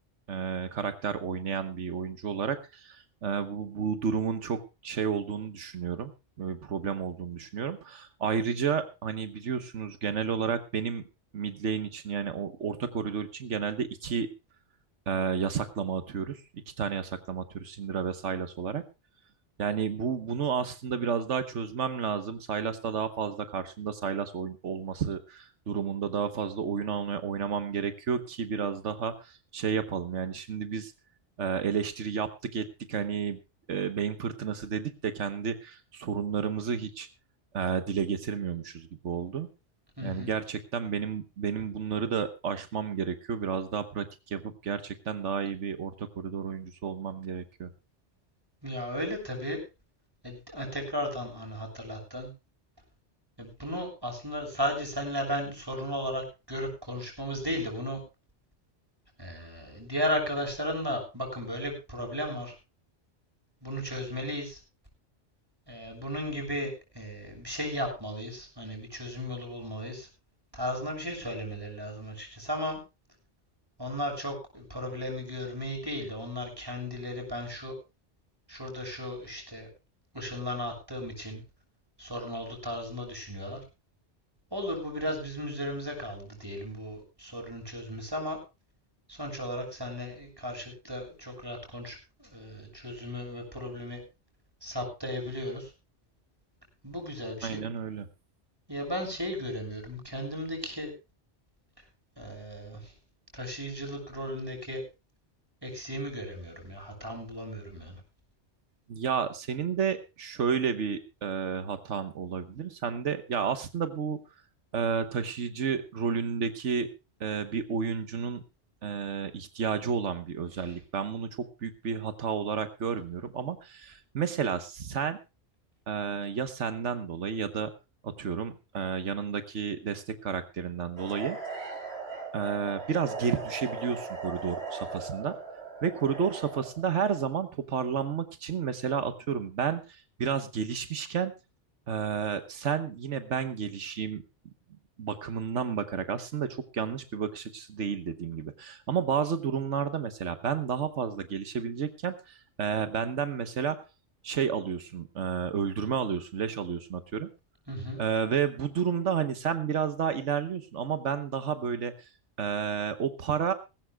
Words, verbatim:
eee, karakter oynayan bir oyuncu olarak eee, bu, bu durumun çok şey olduğunu düşünüyorum. Böyle bir problem olduğunu düşünüyorum. Ayrıca hani biliyorsunuz genel olarak benim mid lane için yani o orta koridor için genelde iki eee, yasaklama atıyoruz. İki tane yasaklama atıyoruz Syndra ve Sylas olarak. Yani bu bunu aslında biraz daha çözmem lazım. Sylas'ta daha fazla karşımda Sylas oy- olması durumunda daha fazla oyun almaya oynamam gerekiyor ki biraz daha şey yapalım. Yani şimdi biz e, eleştiri yaptık ettik hani e, beyin fırtınası dedik de kendi sorunlarımızı hiç e, dile getirmiyormuşuz gibi oldu. Hı Yani hı. gerçekten benim benim bunları da aşmam gerekiyor. Biraz daha pratik yapıp gerçekten daha iyi bir orta koridor oyuncusu olmam gerekiyor. Ya öyle tabii. E, e, tekrardan hani hatırlattın. E, bunu aslında sadece seninle ben sorun olarak görüp konuşmamız değil de bunu e, diğer arkadaşların da bakın böyle bir problem var. Bunu çözmeliyiz. E, bunun gibi e, bir şey yapmalıyız. Hani bir çözüm yolu bulmalıyız. Tarzında bir şey söylemeleri lazım açıkçası ama onlar çok problemi görmeyi değil de onlar kendileri ben şu şurada şu işte ışınlarını attığım için sorun oldu tarzında düşünüyorlar. Olur bu biraz bizim üzerimize kaldı diyelim bu sorunun çözmesi ama sonuç olarak seninle karşılıklı çok rahat konuş e, çözümü ve problemi saptayabiliyoruz. Bu güzel bir şey. Aynen öyle. Ya ben şeyi göremiyorum. Kendimdeki e, taşıyıcılık rolündeki eksiğimi göremiyorum ya. Hatamı bulamıyorum yani. Ya senin de şöyle bir e, hatan olabilir. Sen de ya aslında bu e, taşıyıcı rolündeki e, bir oyuncunun e, ihtiyacı olan bir özellik. Ben bunu çok büyük bir hata olarak görmüyorum ama mesela sen e, ya senden dolayı ya da atıyorum e, yanındaki destek karakterinden dolayı e, biraz geri düşebiliyorsun koridor safhasında. Ve koridor safhasında her zaman toparlanmak için mesela atıyorum ben biraz gelişmişken e, sen yine ben gelişeyim bakımından bakarak aslında çok yanlış bir bakış açısı değil dediğim gibi. Ama bazı durumlarda mesela ben daha fazla gelişebilecekken e, benden mesela şey alıyorsun, e, öldürme alıyorsun, leş alıyorsun atıyorum. Hı hı. Ee, ve bu durumda hani sen biraz daha ilerliyorsun ama ben daha böyle e, o para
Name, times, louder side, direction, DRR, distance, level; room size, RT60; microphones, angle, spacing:
voice 1, 0.3-6.1 6.4-11.0 11.3-14.3 15.1-16.4 16.8-18.8 19.6-30.9 31.4-33.4 33.7-37.1 37.5-39.5 40.0-47.7 97.4-98.1 108.9-114.2 114.7-116.9 117.2-118.4 118.8-125.2 125.9-127.7 128.0-131.4 132.3-135.4 135.8-141.3 141.9-144.2 145.0-153.8 154.2-157.3 158.0-162.1 162.4-163.5, right 7 dB, 90° right, 10 dB, 1.4 m, -31 dB
voice 2, 40.0-40.3 48.6-49.6 50.2-52.3 53.4-58.0 59.2-62.5 63.6-64.6 65.7-70.1 70.5-72.8 73.8-77.7 78.5-79.7 80.1-81.4 82.0-83.6 84.5-88.4 89.1-94.0 94.6-95.7 96.8-97.6 98.7-100.9 102.2-102.9 103.3-104.8 105.6-108.0 157.7-158.0, equal, 20° right, 3 dB, 6.8 m, -35 dB
sound 1, 131.0-137.2, right 4 dB, 60° right, 4.1 m, -39 dB
19.5 x 16.5 x 2.2 m, 0.28 s
omnidirectional pair, 1.2 m